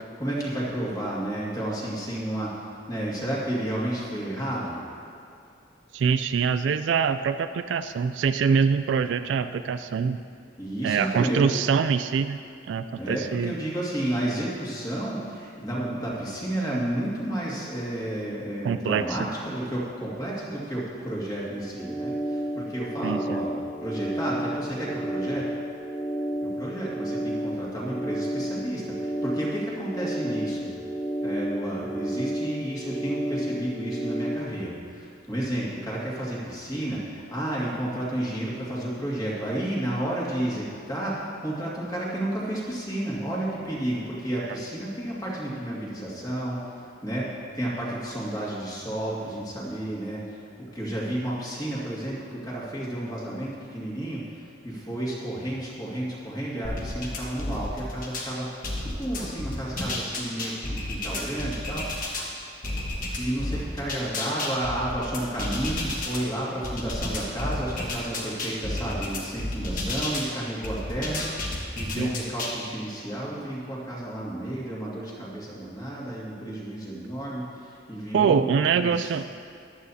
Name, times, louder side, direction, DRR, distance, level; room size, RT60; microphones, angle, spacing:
voice 1, 0.2-2.6 2.9-4.8 10.6-11.4 13.0-25.5 26.4-30.7 31.2-54.2 54.6-61.9 63.2-79.1, right 1 dB, 20° left, -6 dB, 2.1 m, -31 dB
voice 2, 5.9-10.2 10.8-12.4 12.7-13.6 18.6-19.2 23.0-23.4 44.5-44.6 72.0-72.1 78.1-79.2, right 6 dB, 70° right, 11 dB, 0.3 m, -24 dB
sound 1, 21.6-34.4, right 1 dB, ahead, 0.9 m, -31 dB
sound 2, 56.6-58.3 58.6-62.3 62.6-66.2 66.6-70.3 70.6-72.6, left 2 dB, 45° left, 1.4 m, -31 dB
14.5 x 11.0 x 2.8 m, 2.4 s
head